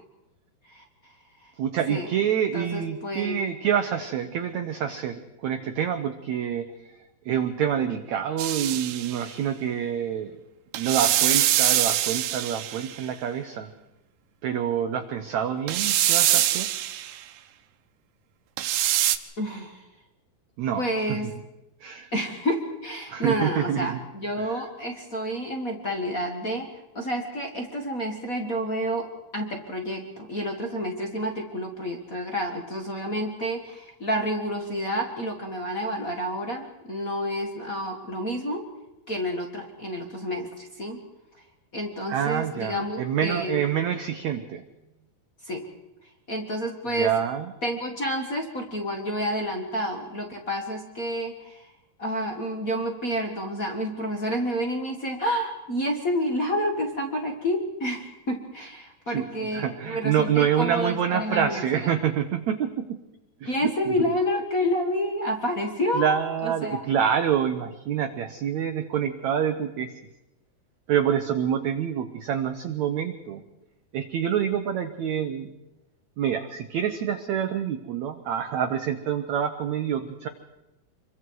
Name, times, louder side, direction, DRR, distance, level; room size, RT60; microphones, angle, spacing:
voice 1, 1.6-6.7 7.2-10.4 10.8-13.7 14.4-16.7 20.6-20.8 21.8-22.1 23.1-24.0 24.4-24.5 42.1-44.6 47.0-47.5 59.1-59.3 59.5-62.9 63.4-63.9 65.9-69.9 70.9-73.4 73.9-75.5 76.2-80.3, right 8 dB, 90° right, 7 dB, 1.5 m, -27 dB
voice 2, 2.5-3.4 19.4-19.8 20.8-21.3 22.1-26.7 26.9-38.7 39.1-41.0 41.7-43.6 45.4-45.7 46.3-47.1 47.6-51.7 52.0-61.9 63.5-66.1 66.4-66.9, equal, 55° left, 3 dB, 0.9 m, -29 dB
sound 1, 8.4-9.3 10.7-13.0 15.7-17.2 18.6-19.2, right 13 dB, 75° right, 2.4 m, -24 dB
27.0 x 23.0 x 4.7 m, 0.96 s
omnidirectional pair, 4.6 m